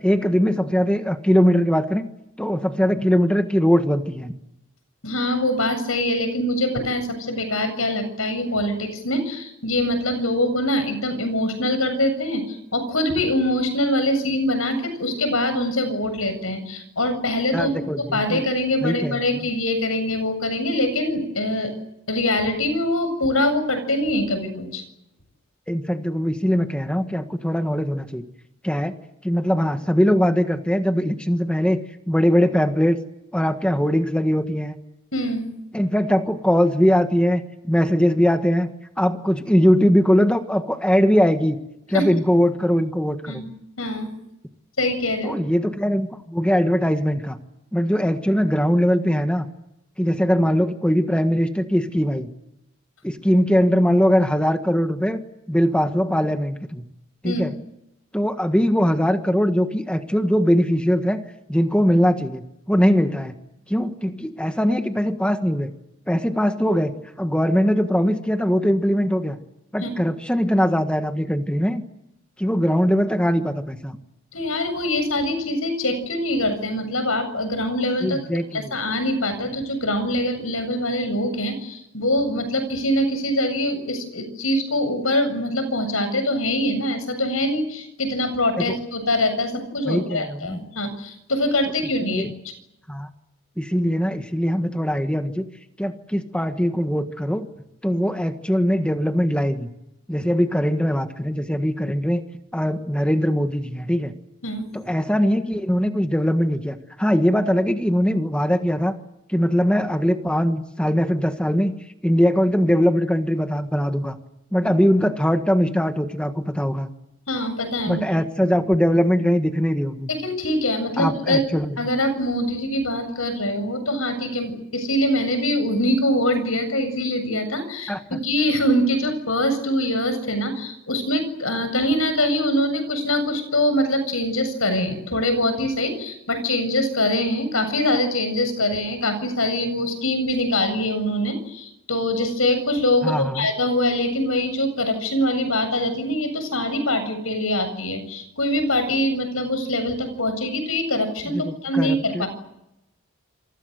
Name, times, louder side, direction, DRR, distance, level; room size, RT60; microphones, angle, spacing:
voice 1, 0.0-2.1 2.4-4.3 17.5-18.4 18.8-19.3 25.7-28.2 28.6-28.9 29.2-33.0 33.3-34.8 35.7-37.4 37.7-41.6 41.9-43.4 45.2-47.4 47.7-49.5 50.0-52.3 53.0-55.2 55.5-56.8 57.2-57.5 58.1-61.2 61.5-63.3 63.7-65.7 66.1-66.9 67.2-69.4 69.7-71.8 72.4-74.0 78.0-78.7 88.6-88.8 89.9-90.6 92.1-92.3 92.9-93.1 93.6-95.5 95.8-97.5 97.8-99.7 100.1-102.2 102.5-104.1 104.7-108.9 109.3-111.7 112.0-114.1 114.5-116.9 117.9-120.1 121.0-121.7 127.9-128.0 143.0-143.5 151.3-152.2, equal, 5° left, 6 dB, 1.5 m, -21 dB
voice 2, 5.0-21.7 22.1-24.8 35.1-35.5 41.9-42.1 43.3-43.5 43.8-44.1 44.8-45.4 57.2-57.4 69.8-69.9 74.3-92.3 104.4-104.7 117.3-118.0 120.1-121.4 121.8-152.3, left 1 dB, 80° left, 10 dB, 7.6 m, -23 dB
28.0 x 28.0 x 6.7 m, 0.86 s
head